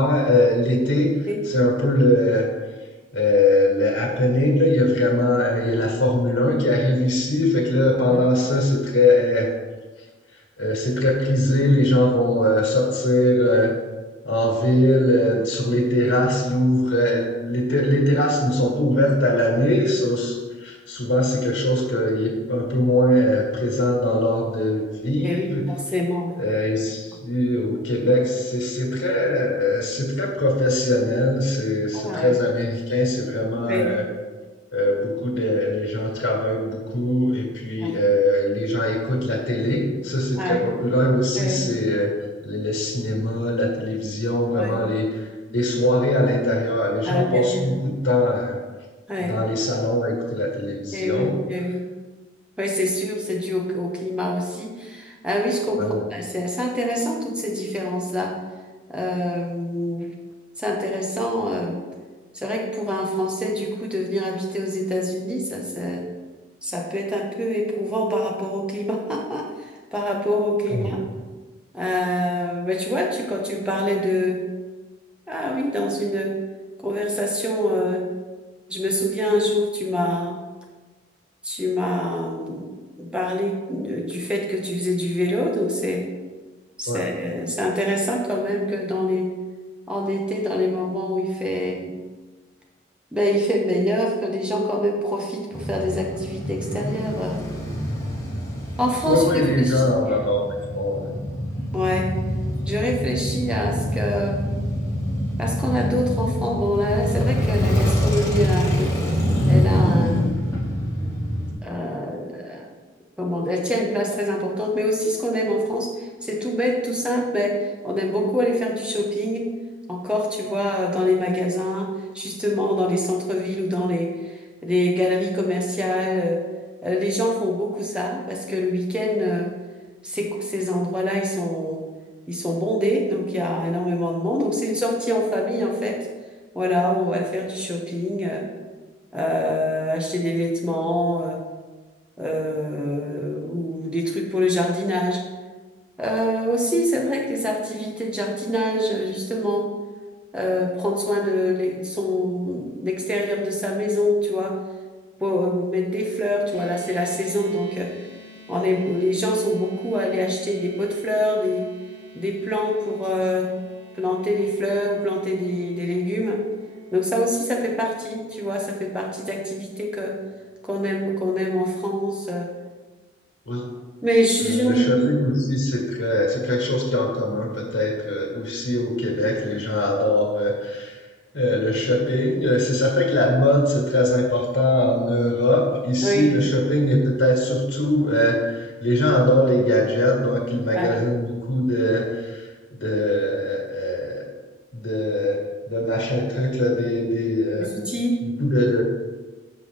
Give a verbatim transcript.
Euh, l'été, Et c'est un peu le, euh, le happening, là. Il y a vraiment, euh, il y a la Formule un qui arrive ici. Fait que là, pendant ça, c'est très, euh, c'est très prisé. Les gens vont euh, sortir euh, en ville, euh, sur les terrasses. Ils ouvrent, euh, les, ter- les terrasses ne sont pas ouvertes à l'année. Ça, souvent, c'est quelque chose qui est un peu moins euh, présent dans l'ordre de eh vivre. oui, forcément, oui. Euh, ici au Québec, c'est c'est très, euh, c'est très professionnel, c'est c'est très Ouais, américain, c'est vraiment ouais, euh, euh, beaucoup de les gens travaillent beaucoup et puis ouais, euh, les gens écoutent la télé. Ça, c'est très ouais, populaire aussi, ouais, c'est euh, le le cinéma, la télévision, vraiment ouais, les, les soirées à l'intérieur. Les à gens passent l'intérieur. beaucoup de temps euh, dans Ouais, les salons à écouter la eh oui, télévision. eh oui. Oui, c'est sûr, c'est dû au, au climat aussi. Ah oui, je comprends. Ouais. Ah, C'est c'est intéressant toutes ces différences-là. Euh, c'est intéressant. euh, c'est vrai que pour un Français, du coup, de venir habiter aux États-Unis, ça, ça, ça peut être un peu éprouvant par rapport au climat. Par rapport au climat. Mhm. Euh, mais tu vois, tu, quand tu me parlais de... Ah oui, dans une conversation, euh, je me souviens un jour, tu m'as tu m'as parlé de- du fait que tu faisais du vélo, donc c'est Ouais. c'est c'est intéressant quand même que dans les en été, dans les moments où il fait ben, il fait meilleur, que les gens quand même profitent pour faire des activités extérieures. En Oui, France, je oui, les gens réfléchis. en adorent. Ouais, je réfléchis à ce que à ce qu'on a d'autre en France. Bon là, c'est vrai que la gastronomie, elle a un peu, elle a un, euh, comment, elle tient une place très importante, mais aussi ce qu'on aime en France, c'est tout bête, tout simple, mais on aime beaucoup aller faire du shopping, encore, tu vois, dans les magasins, justement, dans les centres-villes ou dans les, les galeries commerciales. Euh, les gens font beaucoup ça, parce que le week-end, euh, ces, ces endroits-là, ils sont, ils sont bondés, donc il y a énormément de monde. Donc c'est une sortie en famille, en fait. Voilà, on va faire du shopping, euh, euh, acheter des vêtements. euh, euh, ou des trucs pour le jardinage. Euh, aussi, c'est vrai que les activités de jardinage, justement, euh, prendre soin de l'e- son l'extérieur de sa maison, tu vois, pour euh, mettre des fleurs, tu vois, là c'est la saison, donc euh, on est, les gens sont beaucoup allés acheter des pots de fleurs, des, des plants pour euh, planter des fleurs, planter des, des légumes. Donc ça aussi, ça fait partie, tu vois, ça fait partie d'activités que qu'on aime, qu'on aime en France. Oui. Mais je, Euh, Le je- shopping aussi, c'est très, c'est quelque chose qui est en commun peut-être euh, aussi au Québec. Les gens adorent euh, euh, le shopping. Euh, c'est certain que la mode, c'est très important en Europe. Ici, le oui, shopping est peut-être surtout, euh, les gens adorent les gadgets, donc ils ouais, magasinent beaucoup de, de, euh, de, de machins trucs, là, des, des, euh, des outils, beaucoup de,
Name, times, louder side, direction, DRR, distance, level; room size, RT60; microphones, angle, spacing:
voice 1, 0.0-2.5 3.1-9.5 10.6-13.8 14.2-25.6 26.4-34.0 34.7-42.1 42.4-48.6 49.2-51.3 55.8-56.0 70.7-71.0 86.9-87.0 99.0-100.5 100.7-101.2 173.4-173.7 174.4-181.0 181.3-194.2 194.7-197.7 198.2-198.8, left 1 dB, 80° left, -1 dB, 1.8 m, -21 dB
voice 2, 25.2-26.4 31.9-32.3 33.7-33.9 37.8-38.0 40.4-40.7 41.4-41.6 44.6-44.8 47.0-47.8 49.1-49.4 50.9-51.9 52.6-58.4 58.9-60.1 60.6-61.8 62.3-66.1 66.6-69.5 69.9-71.0 71.7-74.5 75.3-76.4 76.8-78.1 78.7-80.4 81.4-82.7 83.0-86.1 86.8-89.3 89.9-92.0 93.1-97.4 98.8-99.2 99.6-99.8 101.7-102.1 102.7-104.5 105.4-109.0 109.5-110.3 111.6-112.6 113.2-119.5 119.9-126.4 126.8-129.5 130.0-131.8 132.3-136.1 136.5-138.5 139.1-141.4 142.2-145.3 146.0-149.7 150.3-154.6 155.2-157.9 158.5-161.7 162.1-163.6 163.9-166.5 166.9-170.2 170.6-172.5 174.0-175.1 186.0-186.3 190.7-191.0 197.6-198.2, left 1 dB, 5° right, -1 dB, 1.0 m, -25 dB
Male speech man speaking / Motorcycle / Idling, 95.5-111.5, equal, 20° left, 1.4 m, -25 dB
sound 1, 156.5-170.9, left 1 dB, 70° right, 2.0 m, -47 dB
6.8 x 5.8 x 3.5 m, 1.3 s
head